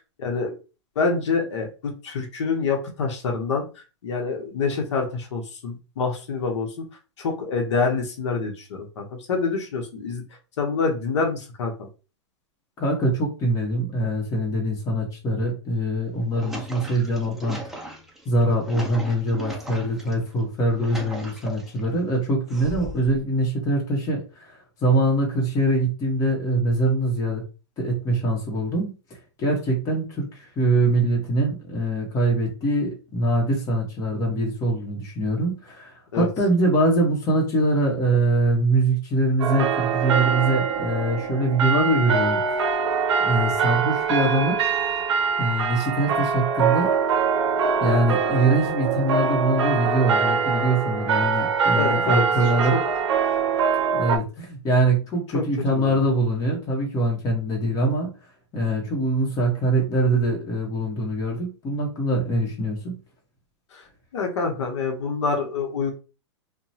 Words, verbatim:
Yani, bence, eee, bu türkünün yapı taşlarından, yani, Neşet Ertaş olsun, Mahsuni Baba olsun çok, eee, değerli isimler diye düşünüyorum kankam. Sen ne düşünüyorsun? İz sen bunları dinler misin kankam? Kanka çok dinledim eee, senin dediğin sanatçıları. Eee, onların dışında Sevcan Okan, Zara, Orhan Gencebay, Ferdi Tayfur, Ferdi Özben gibi sanatçıları e, çok dinledim. Özellikle Neşet Ertaş'ı zamanında Kırşehir'e gittiğimde e, mezarını ziyaret etme şansı buldum. Gerçekten Türk e, milletinin e, kaybettiği nadir sanatçılardan birisi olduğunu düşünüyorum. Evet. Hatta bize bazen bu sanatçılara, e, müzikçilerimize, türkücülerimize e, şöyle videolar da görüyorum. E, sarhoş bir adamın e, Neşet Ertaş hakkında yani iğrenç bir ithamlarda bulunduğu video var. Belki biliyorsundur yani e, Evet, alkol evet. alıp Çok evet yani çok kötü çok kötü bir durum. ithamlarda bulunuyor. Tabii ki o an kendinde değil ama e, çok uygunsuz hakaretlerde de e, bulunduğunu gördük. Bunun hakkında ne düşünüyorsun? Yani kankam, eee, bunlar, eee,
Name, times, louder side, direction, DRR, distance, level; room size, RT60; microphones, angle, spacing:
voice 1, 0.2-0.6 1.0-6.8 7.2-10.2 10.6-11.7 36.1-36.3 51.7-52.3 52.7-52.8 55.3-56.0 63.7-63.8 64.1-65.9, left 4 dB, 75° left, 2 dB, 0.8 m, -26 dB
voice 2, 12.8-17.6 18.2-24.5 24.8-27.4 27.8-28.9 29.4-42.6 43.2-44.6 45.4-46.9 47.8-52.8 53.9-58.1 58.5-63.0, right 1 dB, 25° left, -2 dB, 1.1 m, -23 dB
sound 1, 16.0-20.1 20.6-21.8 22.5-23.2, right 1 dB, ahead, 0.5 m, -38 dB
sound 2, 39.4-54.2, right 6 dB, 70° right, 0.6 m, -23 dB
2.8 x 2.2 x 2.7 m, 0.32 s
hypercardioid pair, 135°, 15 cm